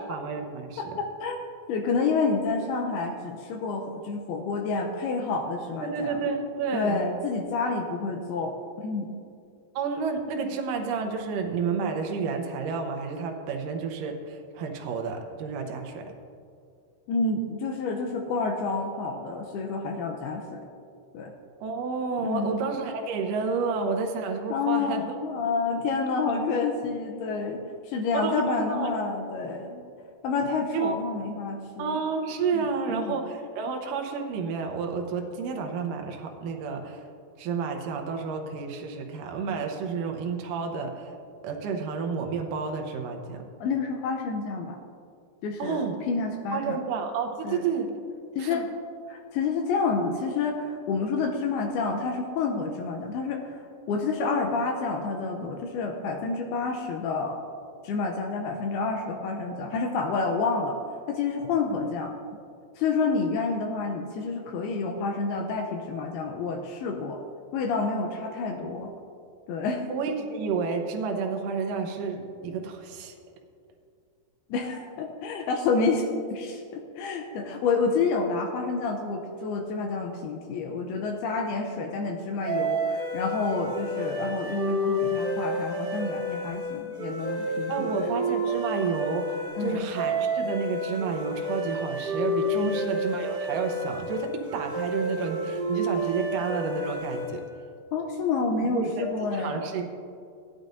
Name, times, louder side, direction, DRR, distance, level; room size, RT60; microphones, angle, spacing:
voice 1, 0.0-0.9 5.8-7.0 9.8-16.1 21.6-25.0 28.1-28.9 30.7-31.0 31.8-37.0 37.4-41.1 41.4-43.4 45.6-46.0 46.5-48.1 48.4-48.7 69.9-73.1 87.7-97.4 98.6-99.9, right 5 dB, 80° right, 3 dB, 1.9 m, -30 dB
voice 2, 0.8-1.4 1.7-6.2 6.7-8.6 8.8-9.1 17.1-20.7 21.1-21.3 22.2-22.5 24.5-27.6 27.9-29.8 30.2-32.0 32.5-33.1 43.6-44.8 45.4-46.8 47.4-47.6 48.4-48.6 49.1-57.4 57.8-60.8 61.1-62.1 62.8-67.2 67.5-68.9 69.5-69.8 74.5-76.1 76.3-88.1 89.6-89.8 92.6-92.8 97.9-99.7, left 4 dB, 80° left, 3 dB, 2.5 m, -29 dB
sound 1, 82.4-97.5, right 1 dB, 45° right, 1.4 m, -30 dB
16.5 x 11.0 x 2.6 m, 2.4 s
omnidirectional pair, 4.9 m